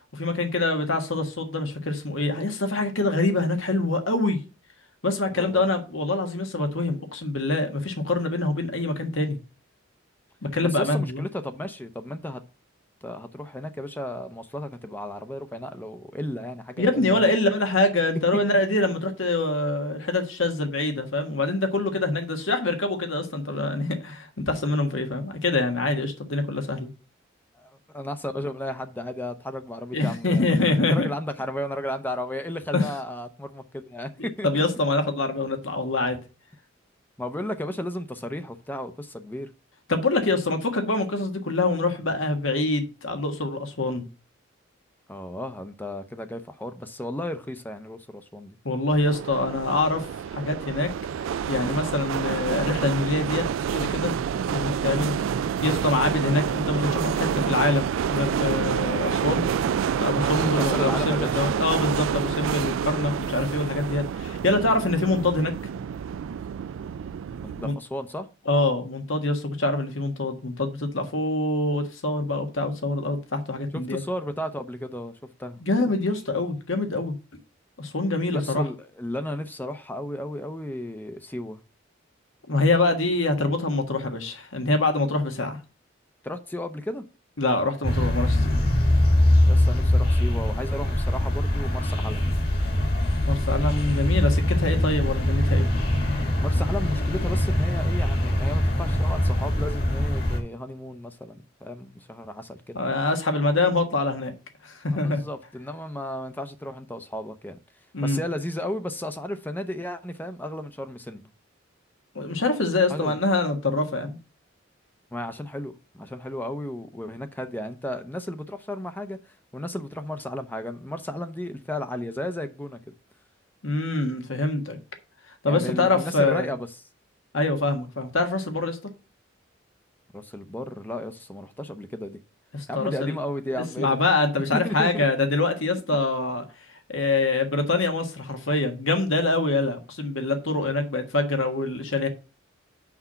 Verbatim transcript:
وفي مكان كده بتاع الصدى الصوت ده مش فاكر اسمه ايه يعني، لسه في حاجه كده غريبه هناك حلوه قوي. بسمع الكلام ده وانا والله العظيم لسه بتوهم، اقسم بالله مفيش مقارنه بينها وبين اي مكان تاني. بتكلم بس يا اسطى بامان والله. مشكلتها، طب ماشي، طب ما انت هت هتروح هناك يا باشا، مواصلاتك هتبقى على العربيه ربع نقل والا يعني حاجه يا ابني ولا يكفي. الا ولا حاجه، انت ربع النقله دي لما تروح ت- الحتت الشاذه البعيده فاهم، وبعدين ده كله كده هناك، ده السياح بيركبوا كده اصلا، انت يعني انت احسن منهم في ايه فاهم كده يعني، عادي قشطه الدنيا كلها سهله. انا احسن يا باشا من اي حد، عادي اتحرك بعربيتي يا عم. انت راجل عندك عربيه وانا راجل عندي عربيه، ايه اللي خلانا اتمرمط كده يعني؟ طب يا اسطى ما ناخد العربيه ونطلع والله عادي. ما بيقول لك يا باشا لازم تصاريح وبتاع وقصه كبير. طب بقول لك ايه يا اسطى، ما تفكك بقى من القصص دي كلها ونروح بقى بعيد على الاقصر واسوان. اه انت كده جاي في حوار، بس والله رخيصه يعني الاقصر واسوان دي. والله يا اسطى انا اعرف حاجات هناك، يعني مثلا آه، الرحله النيليه ديت كده بتتعمل. في يا اسطى معابد هناك انت ممكن تشوفها في حته في العالم غير في آه، اسوان. ابو سمبل مثل وابو العالم سمبل دوت، بس. اه بالظبط ابو سمبل والكرنك مش عارف ايه والحاجات ديت. يلا تعرف ان في منطاد هناك. ده في من... اسوان صح؟ اه منطاد يا اسطى، كنتش عارف ان في منطاد منطاد بتطلع فوق وتتصور بقى وبتاع، وتصور الارض تحت وحاجات من شفت ديت. الصور بتاعته قبل كده، شفتها. جامد يا اسطى قوي، جامد قوي. اسوان جميله يس صراحه. اللي انا نفسي اروحها قوي قوي قوي سيوه. ما هي بقى دي هتربطها بمطروح يا باشا، ان هي بعد مطروح بساعة. انت رحت سيوه قبل كده؟ لا رحت مطروح ما رحتش سيوة. يس انا نفسي اروح سيوه، وعايز اروح بصراحه برضو مرسى علم. مرسى علم جميلة، سكتها ايه طيب ولا دنيتها ايه؟ مرسى علم مشكلتها بس ان هي ايه يعني، هي ما تنفعش تروح مع صحاب، لازم ايه هاني مون مثلا فاهم، شهر عسل كده. أنا اسحب المدام واطلع على هناك. اه بالظبط، انما ما ما ينفعش تروح انت واصحابك يعني. بس هي امم. لذيذه قوي، بس اسعار الفنادق يعني فاهم اغلى من شرم سنه. مش عارف ازاي اصلا مع حلو. انها متطرفة يعني. ما هي عشان حلو، عشان حلو قوي و- وهناك هاديه يعني. انت الناس اللي بتروح شرم حاجه، والناس اللي بتروح مرسى علم حاجه. مرسى علم دي الفئه العاليه زي زي الجونه كده. امم فهمتك. طب بس يعني ال- تعرف الناس الرايقه آه، بس. ايوه فاهمك فاهم، تعرف راس البر يا اسطى؟ راس البر لا يا اسطى ما رحتش قبل كده دي. يا يا اسطى عم دي راس قديمه ال... قوي دي يا عم، ايه اسمع ده؟ بقى انت مش عارف حاجة، ده دلوقتي يا اسطى آه، بريطانيا مصر حرفيا، جامدة يالا قوي يالا، اقسم بالله الطرق هناك بقت فجرة والشاليهات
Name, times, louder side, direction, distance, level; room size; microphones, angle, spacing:
voice 1, 0.1-4.4 5.0-9.4 10.5-11.2 16.8-26.9 29.9-31.1 32.7-32.8 34.2-36.2 39.9-44.0 48.6-50.1 50.3-50.9 51.5-53.4 53.7-54.1 54.5-59.4 59.9-65.5 67.6-67.7 68.5-74.0 75.6-77.1 77.8-78.6 82.5-85.6 87.4-88.6 93.2-95.7 102.7-104.3 104.6-105.2 107.9-108.2 112.1-114.2 123.6-124.8 125.4-126.5 127.3-128.8 132.5-133.1 133.8-136.4 136.9-142.1, left 2 dB, 90° left, 1.5 m, -25 dB
voice 2, 10.6-12.4 13.0-17.3 27.6-30.5 30.8-34.5 37.2-39.5 45.1-48.6 60.4-61.5 67.4-68.3 73.7-75.1 75.4-75.6 78.3-81.6 86.2-87.0 89.5-92.2 96.4-102.8 104.9-107.6 108.0-111.3 112.9-113.1 115.1-122.9 125.5-126.7 130.1-132.2 132.7-133.9 134.5-135.0, left 1 dB, 10° left, 0.6 m, -34 dB
sound 1, 48.9-67.7, right 8 dB, 85° right, 0.3 m, -28 dB
sound 2, 87.8-100.4, left 1 dB, 55° left, 1.9 m, -22 dB
6.0 x 5.5 x 5.6 m
head